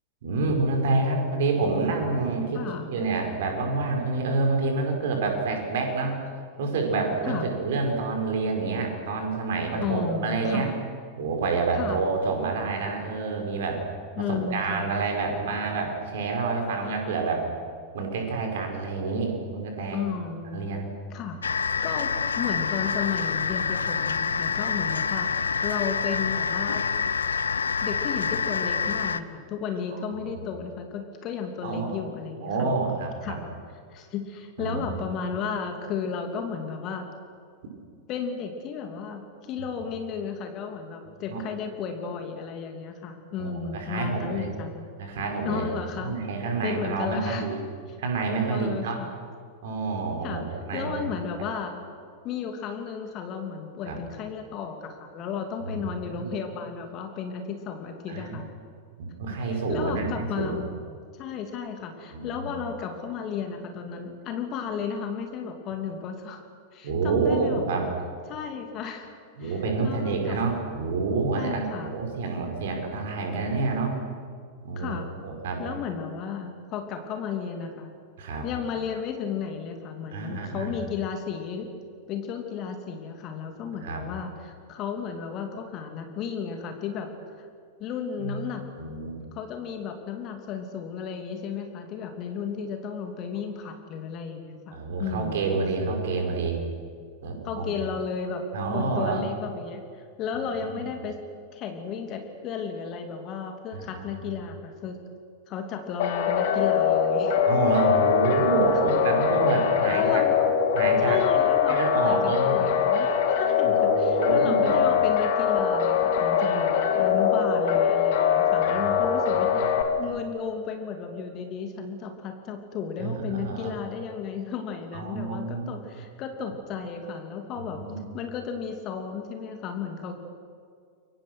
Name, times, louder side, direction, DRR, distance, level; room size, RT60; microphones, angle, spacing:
voice 1, 0.2-2.6 2.9-6.2 6.6-10.7 11.2-13.8 14.3-17.4 17.9-20.0 20.5-20.9 30.1-30.4 31.6-31.9 32.4-33.4 34.6-35.0 41.3-41.4 43.4-44.5 45.0-45.6 46.0-47.6 48.0-49.0 49.6-51.2 53.9-54.0 55.6-56.4 58.1-58.4 59.0-60.6 62.1-62.5 66.8-67.9 69.4-74.0 74.6-75.0 75.2-75.6 78.2-78.5 80.1-80.7 83.8-84.1 88.2-88.4 88.8-89.1 94.7-96.6 97.2-97.7 98.5-99.2 100.6-100.8 103.7-104.3 107.4-110.2 110.7-111.2 111.7-112.6 113.6-114.8 118.6-119.0 119.4-119.6 120.0-120.2 123.0-123.7 124.9-125.9 127.6-128.1, right 4 dB, 55° right, 3 dB, 5.5 m, -28 dB
voice 2, 2.5-2.9 7.2-7.5 9.8-10.8 11.7-12.0 14.2-14.9 19.9-20.8 21.1-22.1 22.3-26.8 27.8-32.7 33.2-33.4 33.9-37.1 38.1-44.9 45.4-46.1 46.6-47.5 48.5-49.1 50.2-50.4 50.7-51.8 52.2-58.5 59.4-60.7 61.2-66.4 66.7-67.7 68.3-69.1 69.4-70.4 71.4-71.9 74.8-75.1 75.6-77.9 78.4-81.7 82.1-87.5 87.8-88.6 89.3-95.4 97.4-98.4 98.7-101.1 101.5-105.0 105.5-107.4 109.9-110.3 111.0-127.8 128.1-130.2, left 6 dB, 35° left, 5 dB, 2.8 m, -34 dB
sound 1, 21.4-29.2, left 6 dB, 70° left, 0.8 m, -27 dB
sound 2, 106.0-119.8, left 8 dB, 55° left, 2.6 m, -22 dB
30.0 x 23.5 x 6.4 m, 2.2 s
figure-of-eight pair, 90°, 0 cm